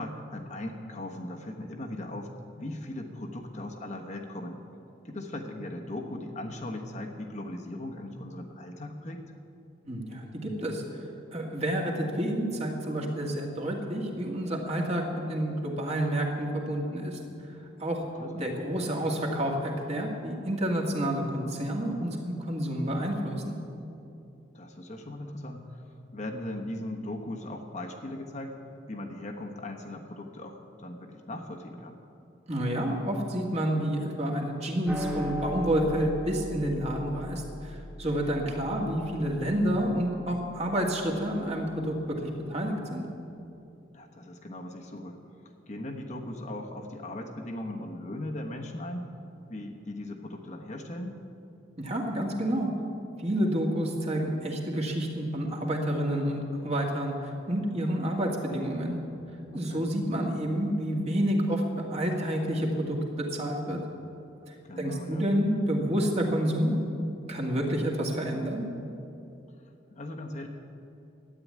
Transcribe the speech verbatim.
Beim Einkaufen, da fällt mir immer wieder auf, wie viele Produkte aus aller Welt kommen. Gibt es vielleicht irgendwie eine Doku, die anschaulich zeigt, wie Globalisierung eigentlich unseren Alltag prägt? Hm, ja, die gibt es. Äh, Wer rettet wen zeigt zum Beispiel sehr deutlich, wie unser Alltag mit den globalen Märkten verbunden ist. Auch der Interessant. große Ausverkauf erklärt, wie internationale Konzerne unseren Konsum beeinflussen. Das ist ja schon mal interessant. Werden denn in diesen Dokus auch Beispiele gezeigt, wie man die Herkunft einzelner Produkte auch dann wirklich nachvollziehen kann? Oh ja, oft sieht man, wie etwa eine Jeans vom Baumwollfeld bis in den Laden reist. So wird dann klar, wie viele Länder und auch Arbeitsschritte an einem Produkt wirklich beteiligt sind. Ja, das ist genau, was ich suche. Gehen denn die Dokus auch auf die Arbeitsbedingungen und Löhne der Menschen ein, wie die diese Produkte dann herstellen? Ja, ganz genau. Viele Dokus zeigen echte Geschichten von Arbeiterinnen und Arbeitern und ihren Arbeitsbedingungen. So Okay, sieht man eben, wie wenig oft für alltägliche Produkte bezahlt wird. Denkst genau, du ja. denn, bewusster Konsum kann wirklich etwas verändern? Also ganz ehrlich.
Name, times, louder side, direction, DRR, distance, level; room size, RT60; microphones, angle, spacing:
voice 1, 0.0-4.6 5.0-9.2 18.2-18.6 24.5-25.8 26.1-28.5 28.9-32.0 38.5-39.0 43.9-45.2 45.7-49.1 49.5-51.2 59.5-59.8 64.6-65.3 69.9-70.5, left 1 dB, 40° left, 1 dB, 1.2 m, -38 dB
voice 2, 9.9-10.8 11.3-17.2 17.8-18.0 18.4-23.5 32.5-43.0 51.8-52.7 53.2-59.0 59.5-61.6 61.9-63.8 64.8-66.8 67.3-68.7, equal, 35° right, 0 dB, 2.0 m, -29 dB
sound 1, 34.9-41.4, equal, 10° right, 1.5 m, -38 dB
12.5 x 8.9 x 9.6 m, 2.7 s
head